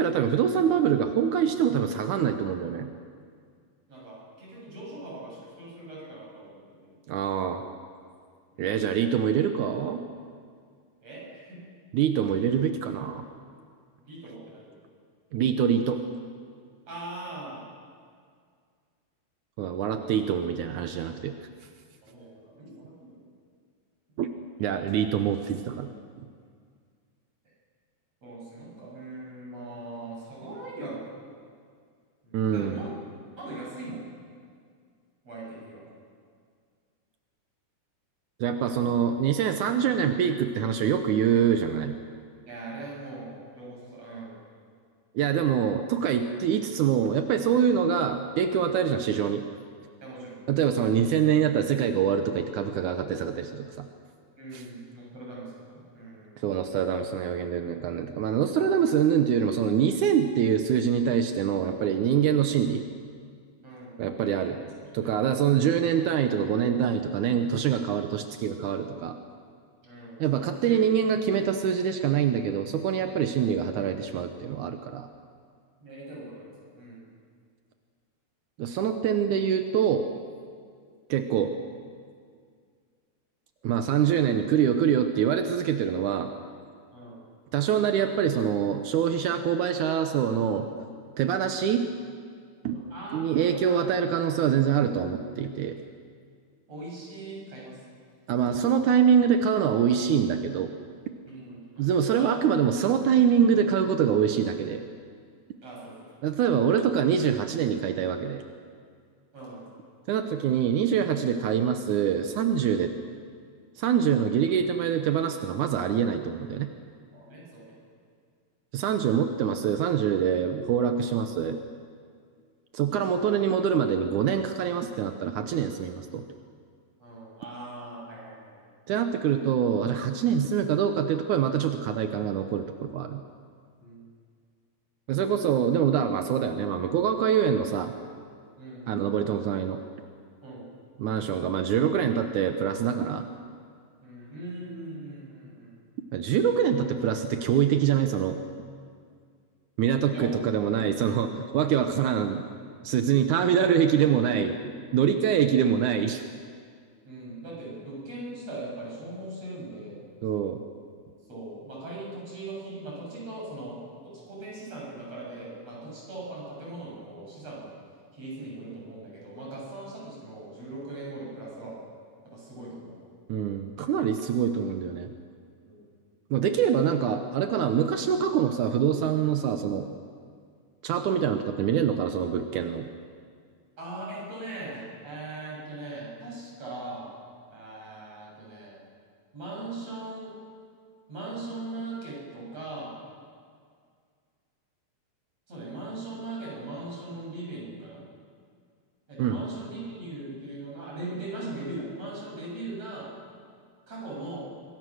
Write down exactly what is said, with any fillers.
多分不動産バブルが崩壊しても多分下がんないと思うんだよね。なんか結局上昇幅がシフトするだけかなと思うんだけど。ああ。えー、じゃあリートも入れるか？えリートも入れるべきかな。リートもって何？リートリート。ああ。笑っていいと思うみたいな話じゃなくて。いや、リートもって言ってたから。そうですね、なんか、うーん、まあ、下がらないんやろ。うん。ま、まだ安いもん。ワイ的には。やっぱそのにせんさんじゅうねんピークって話をよく言うじゃない。いや、あれはもう、情報操作、うん。いや、でも、とか言って言いつつも、やっぱりそういうのが影響を与えるじゃん、市場に。いや、もちろん。例えばそのにせんねんになったら世界が終わるとか言って株価が上がったり下がったりするとかさ。うん、ノストラダムスとかね。うん、そう、ノストラダムスの予言でうんぬんかんぬんとか。まあ、ノストラダムスうんぬんっていうよりも、そのにせんっていう数字に対しての、やっぱり人間の心理がやっぱりある。とか、だからそのじゅうねん単位とかごねん単位とか年、年が変わる、年月が変わるとか。やっぱ勝手に人間が決めた数字でしかないんだけど、そこにやっぱり心理が働いてしまうっていうのはあるから。やりたいことあります。うん。その点で言うと、結構、まあさんじゅうねんに来るよ来るよって言われ続けてるのは、多少なりやっぱりその消費者購買者層の手放しに影響を与える可能性は全然あると思っていて。美味しい買います。あ、まあそのタイミングで買うのは美味しいんだけど、でもそれはあくまでもそのタイミングで買うことが美味しいだけで。例えば俺とかにじゅうはちねんに買いたいわけで。ってなった時ににじゅうはちで買います、さんじゅうで、さんじゅうのギリギリ手前で手放すってのはまずありえないと思うんだよね。さんじゅう持ってます、さんじゅうで崩落します。そこから元値に戻るまでにごねんかかりますってなったらはちねん済みますと。ってなってくると、あれはちねん済むかどうかっていうところでまたちょっと課題感が残るところはある。うん、それこそ、でもだ、まあそうだよね、まあ、向ヶ丘遊園のさ、うん、あの登戸の隣の、うん、マンションがまあじゅうろくねん経ってプラスだから、うん、じゅうろくねん経ってプラスって驚異的じゃない？その港区とかでもない、そのわけわからん、別にターミナル駅でもない、乗り換え駅でもない。そうそう、まあ、仮に土地の日、まあ、土地とその土地固定資産っていう中で、まあ、土地とあの建物のこう資産の比率によると思うんだけど、まあ、合算したとしてもじゅうろくねんごにプラスはやっぱすごいと思う。うん、かなりすごいと思うんだよね。まあ、できればなんかあれかな、昔の過去のさ不動産のさそのチャートみたいなのとかって見れるのかな、その物件の。あーえっとねえー、っとね確かえー、っとねマンションマンションマーケットか、そうね、マンションマーケット、マンションリベニューかな。えっと、うん、マンションリベニューっていうのが、レ、レ、マンションレビューだ。マンションレビューが過去の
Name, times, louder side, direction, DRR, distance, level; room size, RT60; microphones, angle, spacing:
voice 1, 0.0-2.9 7.1-7.6 8.6-10.0 11.9-13.2 15.3-16.0 19.6-21.3 24.2-24.3 24.6-25.9 32.3-32.8 38.4-42.0 45.1-49.4 50.5-53.9 54.5-54.6 56.4-62.8 64.0-64.6 64.9-69.2 70.2-75.1 78.6-80.1 81.1-81.5 83.6-86.3 87.5-90.7 91.2-91.9 92.6-92.8 93.1-95.8 98.3-100.7 101.8-104.8 106.2-108.4 110.1-112.9 113.8-116.7 118.7-121.6 122.7-126.2 128.9-133.2 135.1-137.9 138.9-139.8 141.0-143.3 146.1-148.4 149.8-152.4 152.8-154.6 154.9-156.2 160.2-160.6 173.3-175.1 176.3-179.9 180.8-182.9 199.2-199.4, right 8 dB, 80° right, 7 dB, 1.7 m, -25 dB
voice 2, 3.9-7.2 8.5-8.7 11.0-11.6 14.0-14.8 15.3-15.6 16.9-17.6 22.0-23.3 25.0-25.1 28.2-31.0 32.2-32.9 33.4-34.1 35.2-35.8 38.6-38.9 42.5-44.4 50.0-50.4 54.4-56.4 63.6-64.5 65.2-65.3 69.8-70.8 75.8-77.1 86.9-87.2 92.7-93.8 96.7-97.8 101.3-102.4 105.6-106.3 109.3-109.7 117.1-117.8 122.9-123.2 127.0-128.7 133.8-134.1 138.6-138.9 140.4-140.7 144.0-145.7 150.1-150.3 157.0-160.1 161.3-163.8 164.0-167.7 168.1-171.8 172.2-173.0 175.6-175.8 183.8-187.2 187.5-188.8 189.3-190.3 191.1-193.0 195.5-198.0 199.1-203.1 203.9-204.4, right 2 dB, 35° right, -4 dB, 8.6 m, -40 dB
26.0 x 23.5 x 6.4 m, 2.1 s
omnidirectional pair, 4.8 m